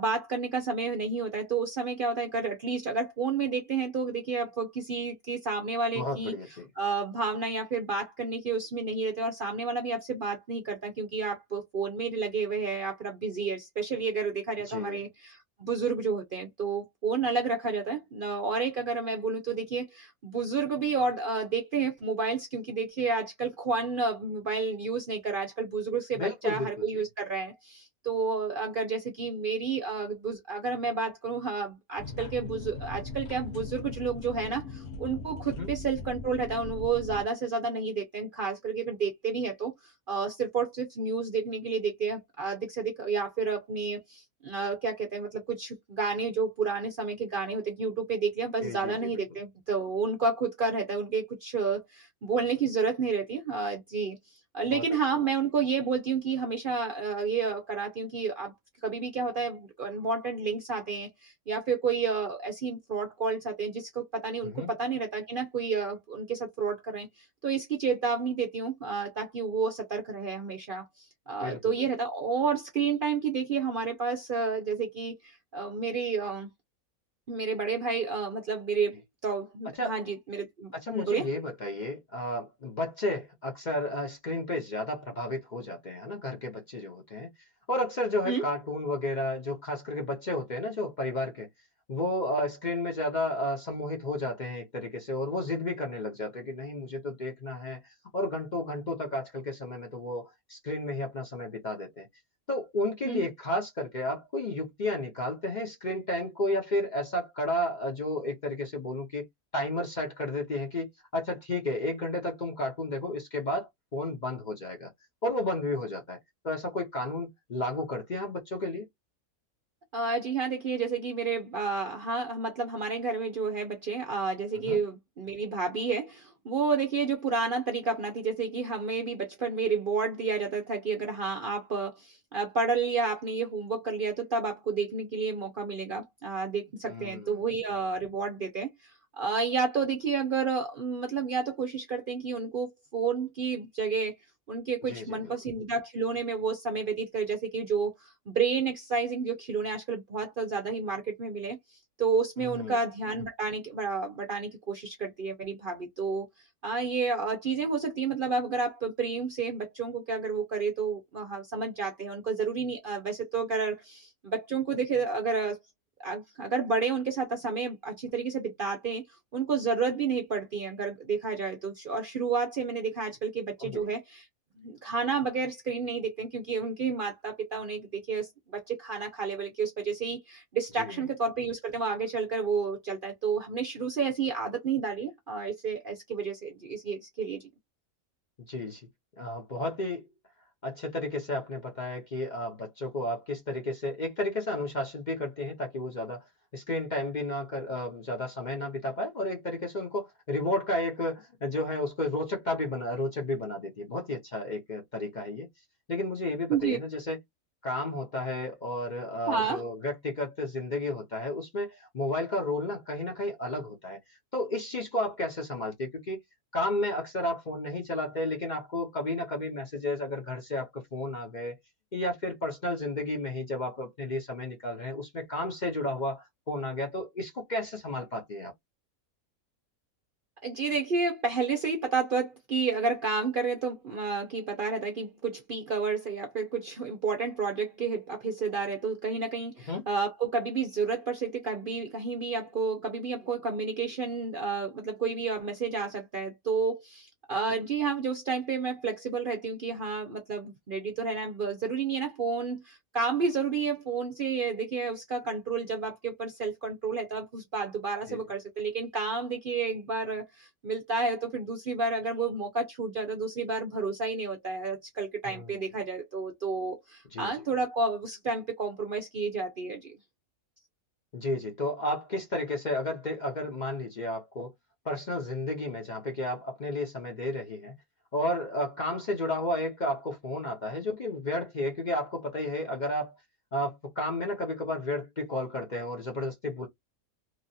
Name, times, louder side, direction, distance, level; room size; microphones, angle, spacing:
voice 1, 0.0-6.3 6.8-39.7 40.1-54.2 54.5-58.5 58.8-67.1 67.4-76.5 77.3-78.9 79.2-81.3 88.2-88.4 103.0-103.2 119.9-138.9 139.2-144.1 144.5-151.6 152.0-156.3 156.6-165.6 166.0-169.0 169.3-174.2 174.6-187.4 206.5-206.8 209.3-209.6 230.4-270.0, right 5 dB, 50° right, 0.7 m, -30 dB
voice 2, 5.9-6.7 14.7-15.0 26.1-27.0 35.6-35.7 48.6-49.2 54.6-54.8 64.4-64.7 71.4-71.9 79.8-80.0 80.7-87.3 87.7-91.5 91.9-97.8 98.1-102.1 102.5-109.3 109.5-114.9 115.2-116.2 116.4-118.9 124.6-124.8 136.8-137.4 144.9-145.3 152.4-152.8 173.6-173.9 180.7-181.1 188.5-188.8 189.2-190.0 190.6-196.3 196.5-205.5 205.9-207.2 207.6-214.0 214.3-216.2 216.5-221.6 221.9-228.5 239.7-239.8 258.1-258.2 265.2-265.6 267.1-267.3 271.1-274.5 274.8-277.7 278.1-283.1 283.5-286.7, left 1 dB, 40° left, 0.8 m, -32 dB
sound 1, 32.0-37.2, left 3 dB, 80° left, 1.2 m, -40 dB
3.0 x 2.4 x 2.7 m
omnidirectional pair, 1.5 m